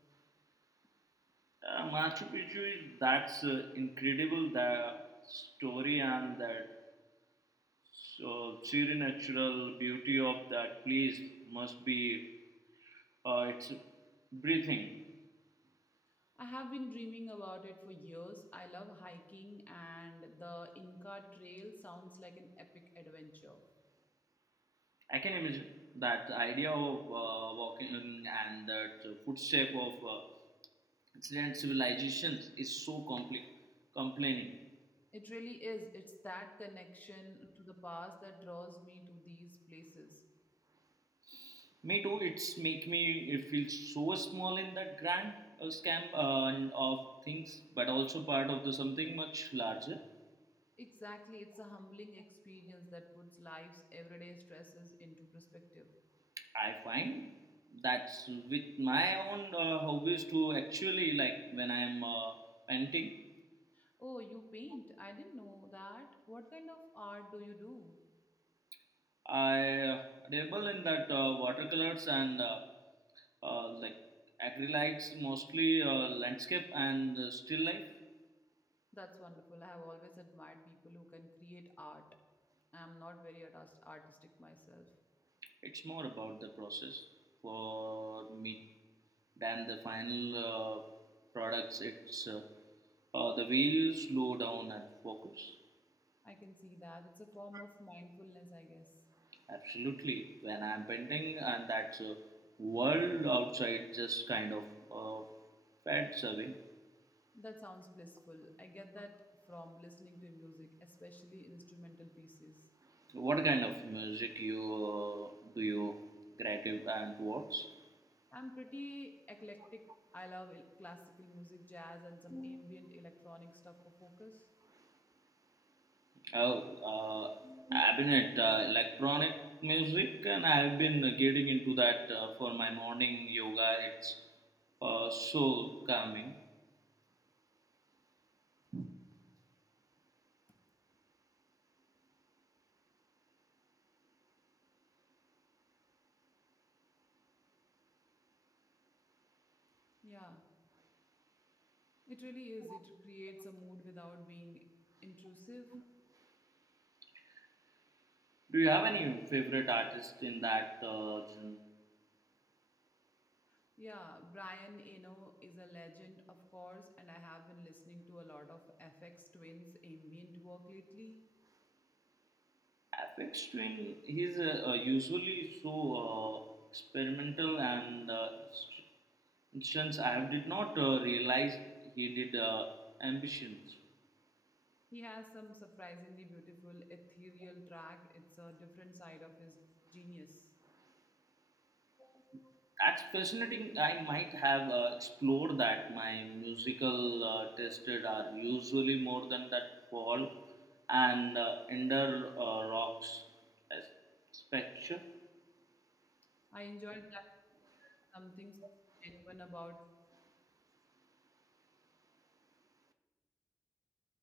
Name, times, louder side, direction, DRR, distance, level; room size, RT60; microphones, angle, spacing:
voice 1, 1.6-5.0 5.3-6.7 7.9-12.2 13.2-13.8 14.3-14.9 25.1-25.7 25.9-30.2 31.2-33.4 34.0-34.5 41.3-50.0 56.5-57.3 57.7-62.3 62.7-63.2 69.3-72.6 73.4-73.9 74.4-77.8 85.6-87.0 87.4-88.6 89.4-90.8 91.3-92.4 93.1-95.5 99.5-102.2 102.6-105.2 105.9-106.5 113.1-116.0 116.4-117.7 126.3-127.3 127.7-134.2 134.8-136.3 138.7-138.9 158.5-161.6 172.9-176.4 176.7-178.8 179.5-181.6 182.0-182.7 183.0-183.8 192.8-200.3 200.9-203.2 203.7-203.9 204.3-205.0, right 3 dB, 55° right, 7 dB, 0.6 m, -35 dB
voice 2, 16.4-23.6 35.1-40.2 50.8-55.9 63.7-68.0 78.9-82.1 82.7-84.9 96.2-98.9 107.3-109.2 109.5-112.7 118.3-119.8 120.1-124.5 127.4-127.7 150.0-150.4 152.1-154.7 155.0-155.8 163.8-171.2 184.9-189.6 189.9-190.5 192.0-192.6 206.5-207.2 207.8-208.6 209.0-209.8, left 1 dB, 25° left, 4 dB, 1.1 m, -51 dB
11.5 x 7.6 x 2.8 m, 1.3 s
cardioid pair, 45°, 7 cm